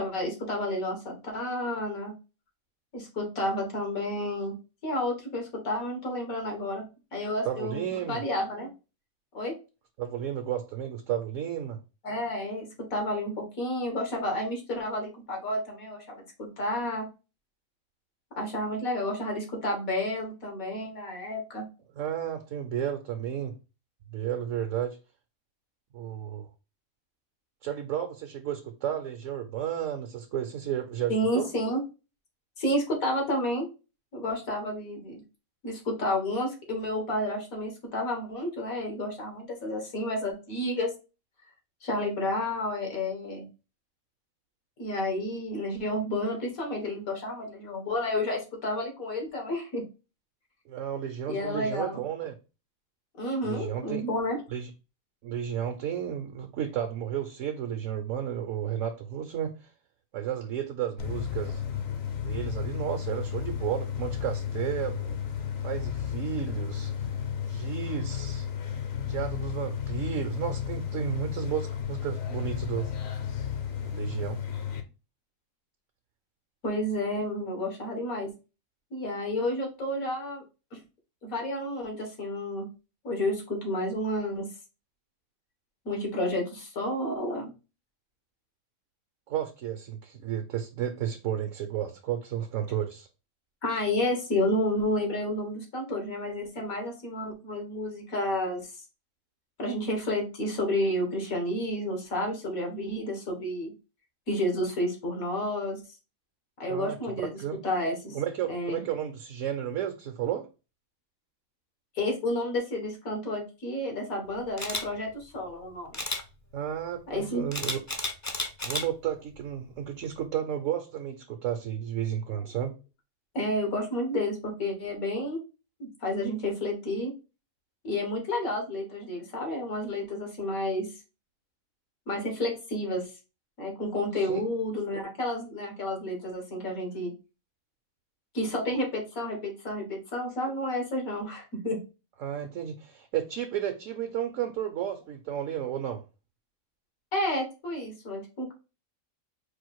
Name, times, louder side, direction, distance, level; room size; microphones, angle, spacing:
voice 1, 0.0-2.1 2.9-4.5 4.8-6.9 7.1-8.7 9.3-9.5 12.0-17.1 18.4-21.7 31.1-31.8 32.6-33.7 34.1-35.2 35.6-40.9 41.8-43.5 44.8-49.8 51.3-52.0 53.2-54.4 76.6-78.3 78.9-80.4 80.7-80.8 81.2-82.7 83.0-84.5 85.9-87.5 93.6-98.7 99.6-103.7 104.3-105.8 106.6-107.3 107.6-108.2 108.5-108.8 112.0-116.0 117.1-117.5 122.3-122.4 123.3-125.4 125.8-127.1 127.8-130.9 132.1-133.1 133.6-137.1 138.3-141.8 147.1-148.5, left 1 dB, 80° left, 2.0 m, -31 dB
voice 2, 7.4-8.2 10.0-11.8 22.0-23.5 24.1-25.0 25.9-26.5 27.6-31.5 50.7-52.3 53.4-54.0 54.5-54.7 55.2-59.7 60.1-61.6 62.2-65.2 65.6-67.1 67.5-68.5 69.1-72.9 73.8-74.4 89.3-93.1 106.7-107.6 108.1-110.5 116.5-117.8 118.6-122.8 134.1-134.4 142.2-146.0, right 10 dB, 70° right, 1.0 m, -32 dB
sound 1, 61.0-74.8, left 9 dB, 55° left, 0.9 m, -33 dB
Camera, 114.6-114.8 115.9-116.2 117.5-118.8 119.3-119.6, left 2 dB, 25° left, 0.4 m, -31 dB
4.8 x 2.5 x 4.5 m
omnidirectional pair, 1.4 m